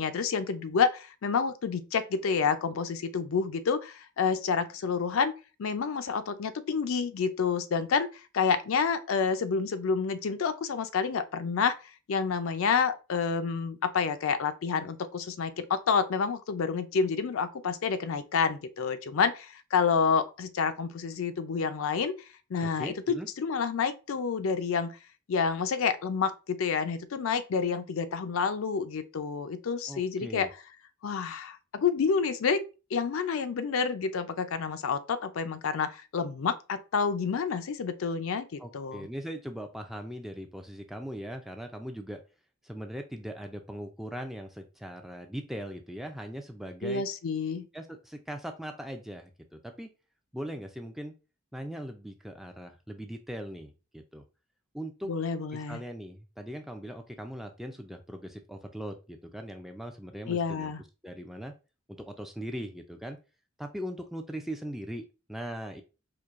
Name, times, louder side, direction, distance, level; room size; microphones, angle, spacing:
voice 1, 0.0-5.3 5.6-8.1 8.3-11.8 12.1-22.1 22.5-25.0 25.3-30.5 31.0-32.6 32.9-39.1 46.8-47.7 55.1-55.8 60.3-60.8, left 5 dB, 70° left, 0.4 m, -29 dB
voice 2, 22.6-23.3 29.9-30.5 38.6-42.2 42.6-47.1 47.7-49.9 50.3-51.1 51.5-54.2 54.7-55.1 55.5-60.7 61.0-61.5 61.9-63.2 63.6-65.8, equal, ahead, 0.3 m, -40 dB
4.4 x 2.6 x 2.4 m
head